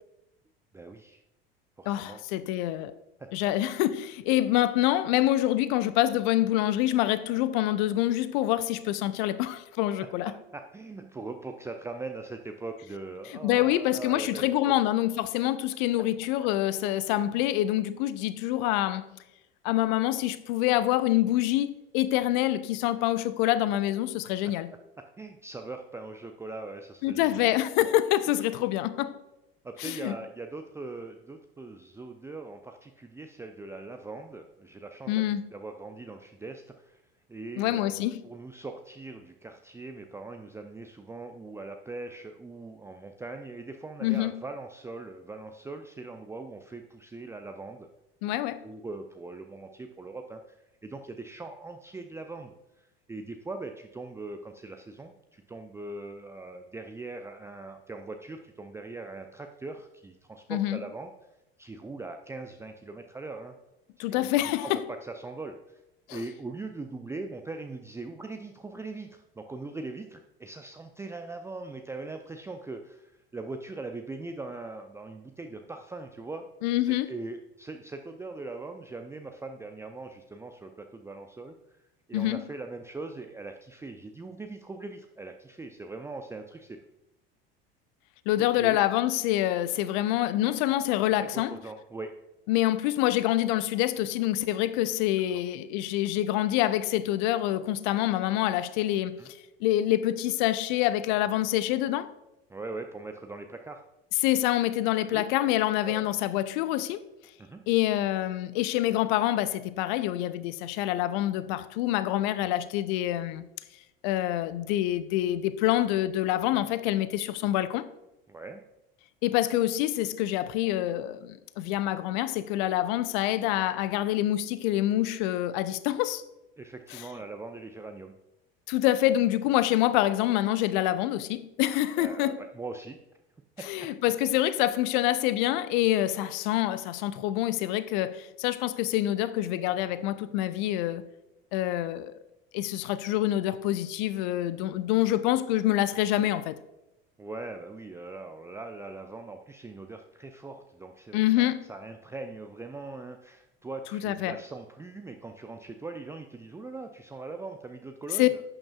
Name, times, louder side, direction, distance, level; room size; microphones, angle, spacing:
voice 1, 0.7-1.2 1.8-2.2 3.2-3.3 10.5-14.7 20.7-20.8 25.2-27.5 27.8-27.9 29.6-37.0 37.3-47.9 48.6-61.1 61.6-63.5 64.0-65.8 66.1-76.4 76.9-81.6 82.1-86.8 88.4-88.8 91.2-92.1 99.2-99.3 102.5-103.8 105.1-105.3 105.8-106.1 107.4-107.6 112.4-112.5 118.3-118.6 126.6-128.1 132.0-133.0 133.6-133.7 147.2-158.4, right 3 dB, 10° right, 0.5 m, -41 dB
voice 2, 1.9-2.9 3.3-10.3 13.4-19.2 19.6-24.7 27.0-29.2 29.8-30.1 35.1-35.4 37.6-38.2 44.0-44.4 48.2-48.6 60.5-60.8 64.0-64.8 66.1-66.2 76.6-77.1 82.1-82.4 88.3-91.5 92.5-102.1 104.2-107.0 107.7-113.5 114.0-117.9 119.2-126.2 126.9-127.0 128.7-132.4 133.7-141.0 141.5-142.1 142.5-146.5 151.1-151.6 153.9-154.4 158.2-158.3, left 14 dB, 50° left, 0.6 m, -26 dB
11.5 x 8.7 x 2.4 m
figure-of-eight pair, 70°, 30 cm